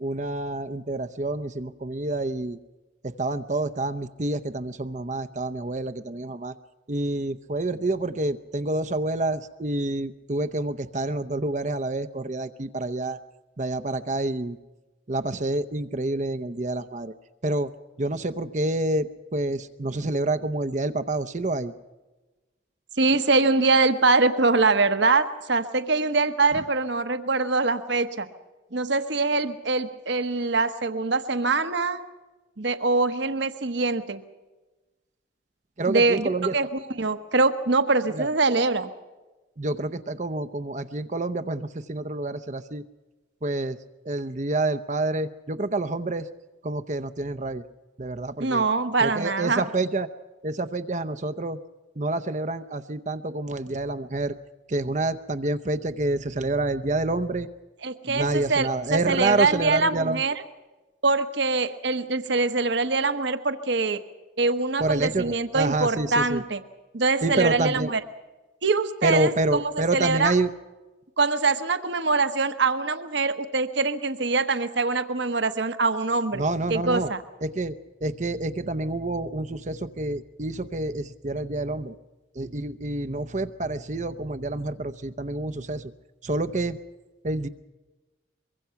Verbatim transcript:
una integración, hicimos comida y estaban todos, estaban mis tías que también son mamás, estaba mi abuela que también es mamá. Y fue divertido porque tengo dos abuelas y tuve que como que estar en los dos lugares a la vez, corría de aquí para allá, de allá para acá y la pasé increíble en el Día de las Madres. Pero yo no sé por qué, pues, no se celebra como el Día del Papá, o sí lo hay. Sí, sí hay un Día del Padre, pero la verdad, o sea, sé que hay un Día del Padre, pero no recuerdo la fecha. No sé si es el, el, el- la segunda semana de, o es el mes siguiente. Creo que aquí en De, yo creo Colombia que es junio, creo, no, pero sí se está, celebra. yo creo que está como, como aquí en Colombia, pues no sé si en otros lugares será así, pues el Día del Padre, yo creo que a los hombres como que nos tienen rabia, de verdad, porque No, creo para que esa nada. fecha, esas fechas a nosotros no la celebran así tanto como el Día de la Mujer, que es una también fecha que se celebra el Día del Hombre, Es que se, nadie hace ce- nada. se Es raro celebra el Día de celebrar la el Día del Hombre Mujer porque el, el- se le celebra el Día de la Mujer porque es un por el hecho, acontecimiento ajá, sí, sí, sí, importante. Entonces se sí, celebra pero el Día de la también, Mujer. ¿Y pero, ustedes pero, cómo se pero también celebra? hay, Cuando se hace una conmemoración a una mujer, ustedes quieren que enseguida también se haga una conmemoración a un hombre. no, no, ¿Qué no, cosa? no. Es que, es que, es que también hubo un suceso que hizo que existiera el Día del Hombre. Y, y- y no fue parecido como el Día de la Mujer, pero sí también hubo un suceso. Solo que el, di-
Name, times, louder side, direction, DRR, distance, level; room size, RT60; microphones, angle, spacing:
voice 1, 0.0-2.6 3.0-6.5 6.9-13.2 13.6-14.6 15.1-17.1 17.4-17.7 18.0-21.7 35.8-36.5 38.1-38.3 39.6-42.8 43.4-43.8 44.0-46.3 46.6-47.6 48.0-48.7 49.0-50.1 50.4-51.6 52.0-54.3 54.7-57.5 58.0-60.2 64.8-66.4 67.2-67.9 69.0-70.5 76.3-77.1 77.4-77.7 78.0-81.9 82.3-85.9 86.2-86.8 87.2-87.5, right 2 dB, 40° right, 10 dB, 0.7 m, -28 dB
voice 2, 23.0-28.3 28.7-32.0 32.6-34.2 35.9-36.7 37.0-38.9 48.4-49.6 57.8-60.4 61.0-64.0 64.4-66.6 66.9-68.0 68.6-69.6 69.9-70.3 71.2-76.4 76.7-77.2, right 3 dB, 65° right, 10 dB, 1.2 m, -23 dB
24.0 x 23.0 x 5.8 m, 1.2 s
head